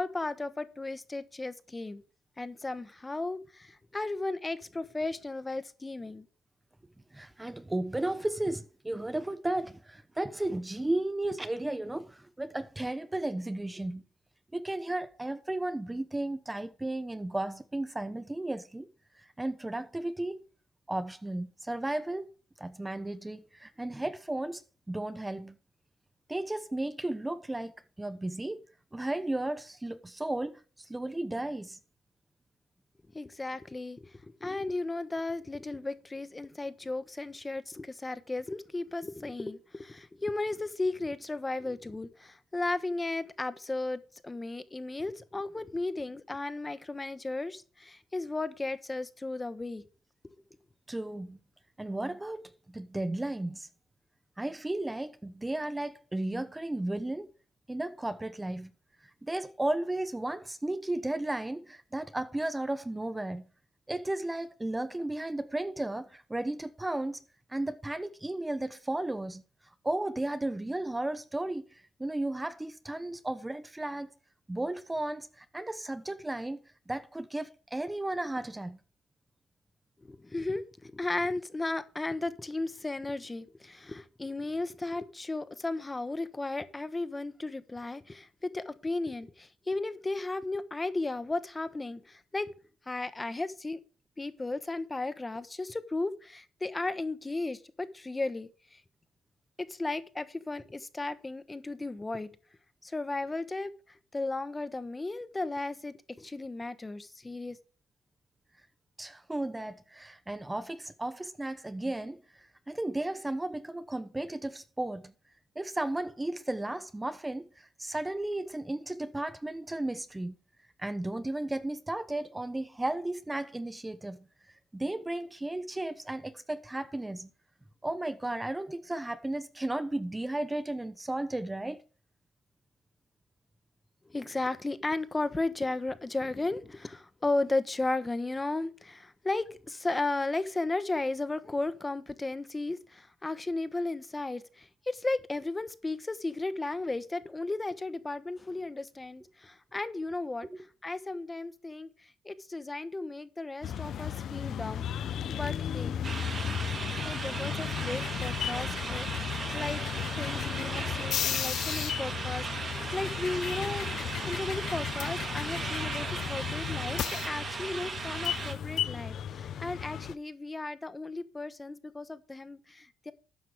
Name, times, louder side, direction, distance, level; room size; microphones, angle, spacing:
voice 1, 0.0-2.0 2.4-6.3 33.1-49.8 80.0-92.5 92.9-93.8 94.2-98.8 99.6-102.3 102.8-103.7 104.1-107.6 134.1-150.5 150.8-151.9 152.2-154.9 155.3-155.9 157.0-167.0 167.3-173.1, left 2 dB, 20° left, 1.2 m, -35 dB
voice 2, 7.1-14.0 14.5-18.9 19.2-20.4 20.9-22.3 22.6-25.6 26.3-28.6 28.9-31.8 50.9-51.4 51.8-53.7 54.4-57.3 57.7-58.7 59.2-63.4 63.9-67.2 67.5-69.4 69.8-74.1 74.5-76.6 76.9-78.8 109.0-115.1 115.5-120.4 120.8-124.2 124.7-127.3 127.8-131.8, right 1 dB, 15° right, 0.9 m, -34 dB
sound 1, 153.6-170.1, left 9 dB, 70° left, 0.7 m, -35 dB
sound 2, 156.0-168.5, right 4 dB, 40° right, 3.1 m, -37 dB
12.5 x 9.3 x 3.5 m
cardioid pair, 90°, 0 cm